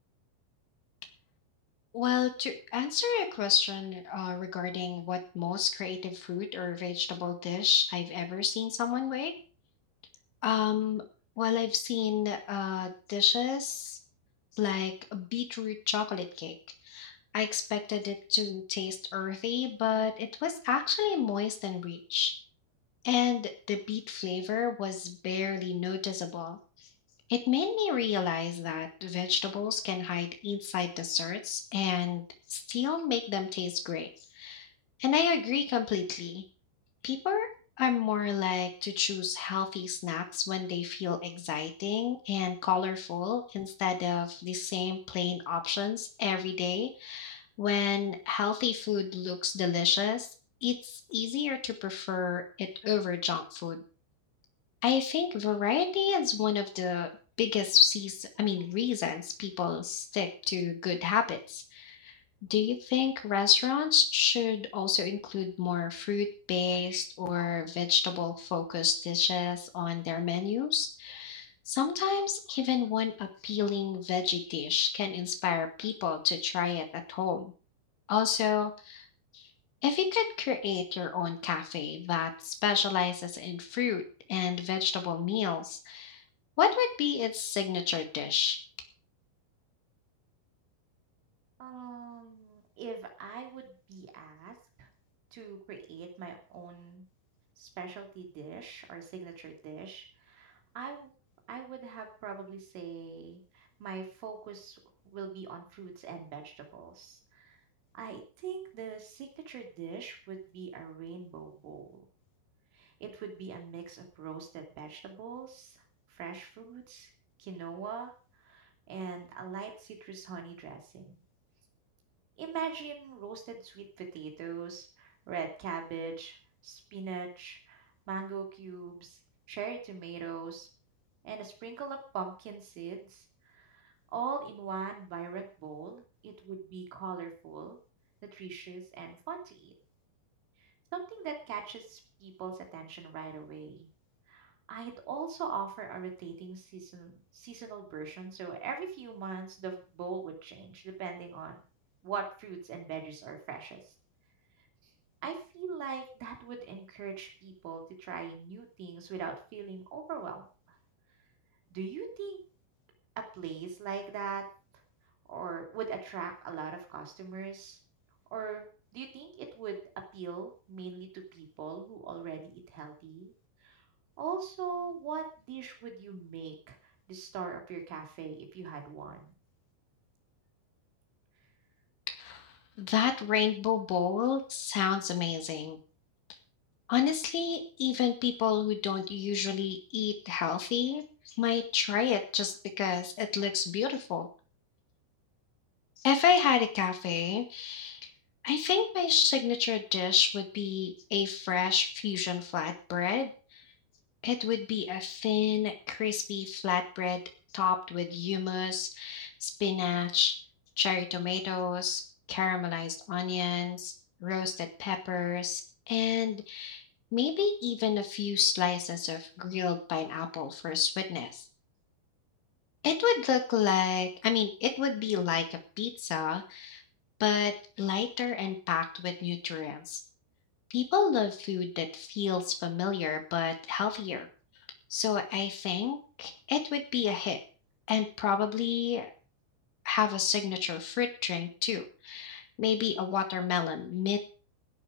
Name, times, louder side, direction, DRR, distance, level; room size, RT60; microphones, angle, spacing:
voice 1, 1.9-9.3 10.4-11.0 11.4-14.0 14.6-16.6 16.9-22.3 23.0-26.6 27.3-32.3 32.5-34.1 34.4-34.7 35.0-36.4 37.0-37.5 37.8-50.3 50.6-53.8 54.8-57.1 57.4-62.2 62.5-77.5 78.1-79.1 79.3-79.4 79.8-84.0 84.3-86.2 86.6-88.6 182.1-182.5 182.8-185.8 186.9-194.3 196.0-198.1 198.4-203.6 204.2-207.2 207.5-210.3 210.8-212.0 212.3-213.9 214.2-215.6 215.9-216.8 217.1-221.4 222.8-225.4 225.8-226.8 227.2-230.0 230.7-234.3 234.9-237.4 237.9-239.1 239.9-244.2, left 8 dB, 70° left, 7 dB, 4.4 m, -30 dB
voice 2, 91.6-94.9 95.3-97.1 97.6-101.1 101.5-104.8 105.1-107.6 108.0-112.0 112.7-115.8 116.1-117.1 117.4-118.1 118.5-121.2 122.4-126.4 126.6-129.2 129.5-130.7 131.3-133.2 133.5-137.8 138.3-139.7 140.6-143.9 144.3-151.6 152.0-153.9 155.2-160.4 161.7-162.4 163.2-164.5 165.3-167.8 168.3-169.8 170.1-173.3 173.6-173.8 174.2-179.3, right 6 dB, 75° right, 3 dB, 5.5 m, -41 dB
17.0 x 11.5 x 5.1 m, 0.36 s
omnidirectional pair, 5.7 m